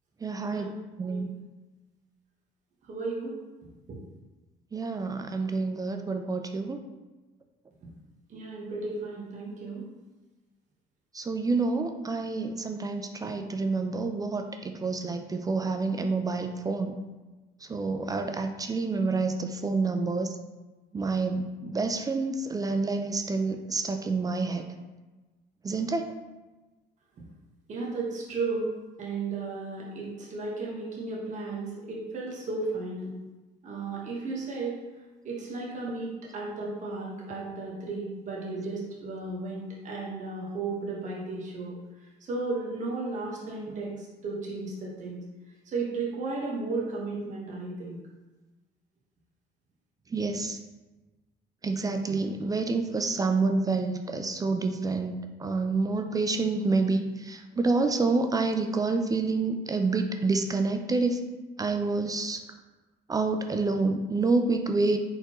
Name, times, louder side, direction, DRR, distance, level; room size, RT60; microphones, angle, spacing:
voice 1, 0.2-0.7 1.0-1.3 4.7-6.8 11.1-17.0 17.6-20.4 20.9-24.6 25.6-26.1 50.1-50.6 51.6-61.2 61.6-62.4 63.1-65.0, right 3 dB, 20° right, 6 dB, 0.3 m, -28 dB
voice 2, 2.9-3.4 7.8-7.9 8.3-9.9 27.7-28.7 29.0-33.1 33.6-34.7 35.2-41.7 42.2-45.2 45.6-48.0, right 3 dB, 45° right, -4 dB, 1.2 m, -34 dB
4.4 x 3.8 x 2.9 m, 1.2 s
cardioid pair, 110°, 17 cm